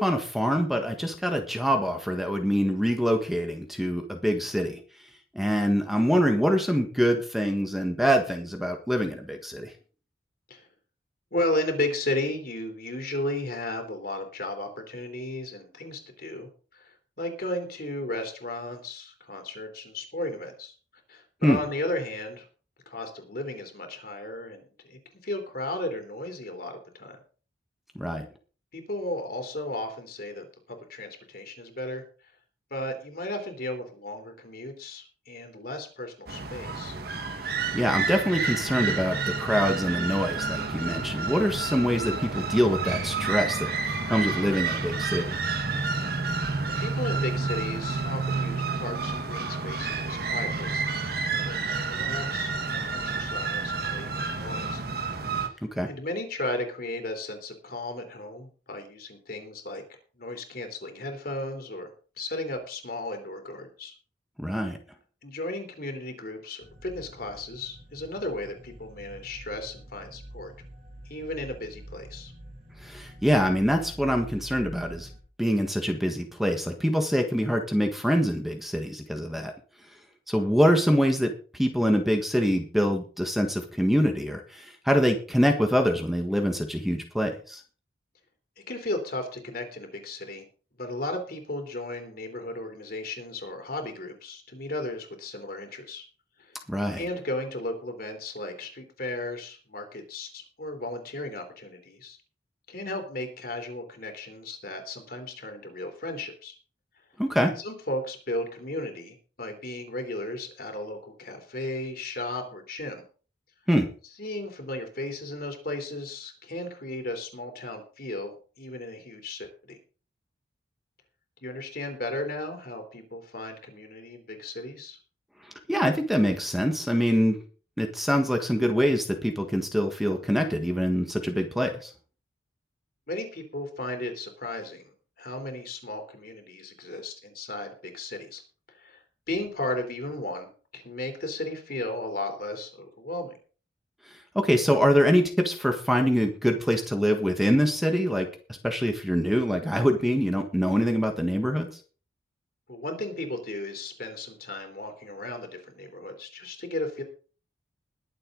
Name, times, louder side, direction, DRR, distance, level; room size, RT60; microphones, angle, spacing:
voice 1, 0.0-4.8 5.3-9.7 21.4-21.6 27.9-28.2 37.7-45.4 55.8-55.9 64.4-64.8 72.8-75.1 75.4-79.5 80.3-87.6 96.7-97.0 107.2-107.5 113.7-113.9 125.7-127.4 127.8-131.9 144.3-148.3 148.6-151.7, equal, ahead, 4 dB, 1.4 m, -25 dB
voice 2, 11.3-20.7 21.1-22.5 22.9-24.6 24.9-27.2 28.7-32.0 32.7-37.0 46.8-54.8 55.3-55.5 55.9-59.8 60.2-63.9 65.2-70.5 71.1-72.3 88.7-90.5 90.8-96.0 96.4-96.6 97.0-102.2 102.7-106.6 107.6-113.0 114.2-119.8 121.4-125.0 133.1-138.4 138.7-139.0 139.3-143.3 152.7-157.0, left 1 dB, 55° left, 5 dB, 3.5 m, -35 dB
sound 1, 36.3-55.5, right 4 dB, 60° right, 1.6 m, -30 dB
sound 2, 66.6-75.2, right 1 dB, 40° right, 4.4 m, -46 dB
21.0 x 7.9 x 3.9 m, 0.39 s
head